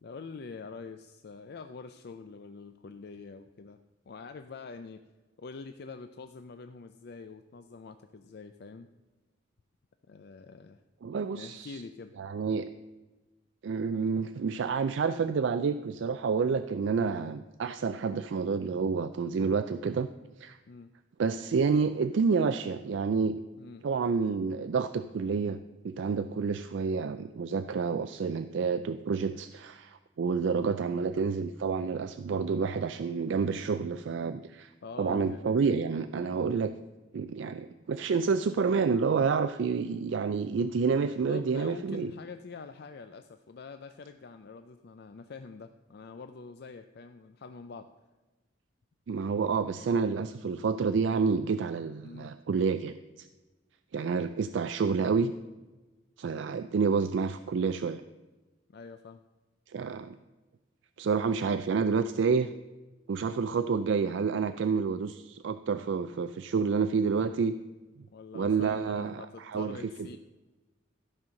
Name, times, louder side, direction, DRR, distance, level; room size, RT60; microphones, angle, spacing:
voice 1, 0.0-3.8 4.1-5.0 5.4-8.9 10.1-10.8 11.3-12.1 20.7-20.9 23.6-23.9 34.8-35.8 41.1-47.9 52.0-52.3 58.7-59.2 68.1-70.2, left 4 dB, 55° left, 8 dB, 0.4 m, -45 dB
voice 2, 11.0-11.8 12.2-12.7 13.6-20.1 20.4-20.6 21.2-23.4 23.8-25.6 25.8-34.7 35.0-36.7 37.1-42.1 49.1-53.3 53.9-55.3 56.2-58.0 59.7-60.2 61.0-62.5 63.1-67.5 68.0-68.1 68.3-69.9, right 5 dB, 65° right, 11 dB, 0.4 m, -29 dB
13.0 x 5.5 x 6.4 m, 1.2 s
head